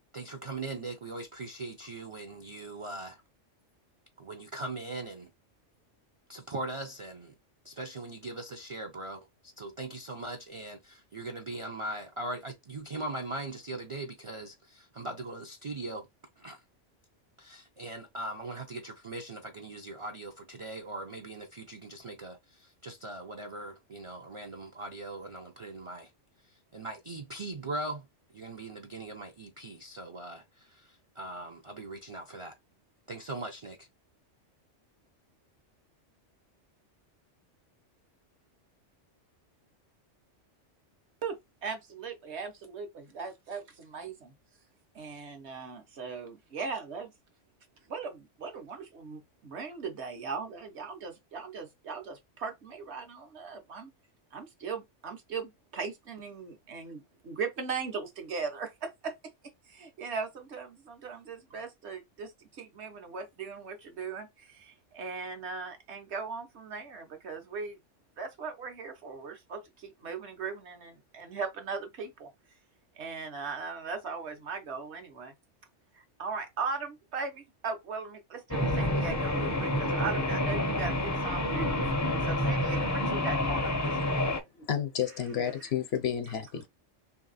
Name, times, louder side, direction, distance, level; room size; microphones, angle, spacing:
voice 1, 0.1-3.2 4.2-5.3 6.3-7.3 7.6-16.1 16.4-16.6 17.4-26.1 26.4-28.1 28.3-32.5 33.1-33.9, right 2 dB, 40° right, 0.5 m, -40 dB
voice 2, 41.2-44.3 44.9-47.1 47.9-53.9 54.3-59.1 59.7-67.8 68.2-72.3 73.0-75.3 76.0-84.4 85.6-85.7, right 5 dB, 65° right, 1.2 m, -39 dB
sound 1, 78.5-84.4, left 1 dB, 25° left, 0.4 m, -28 dB
voice 3, 84.6-86.7, left 9 dB, 65° left, 0.8 m, -31 dB
2.8 x 2.8 x 4.0 m
omnidirectional pair, 1.2 m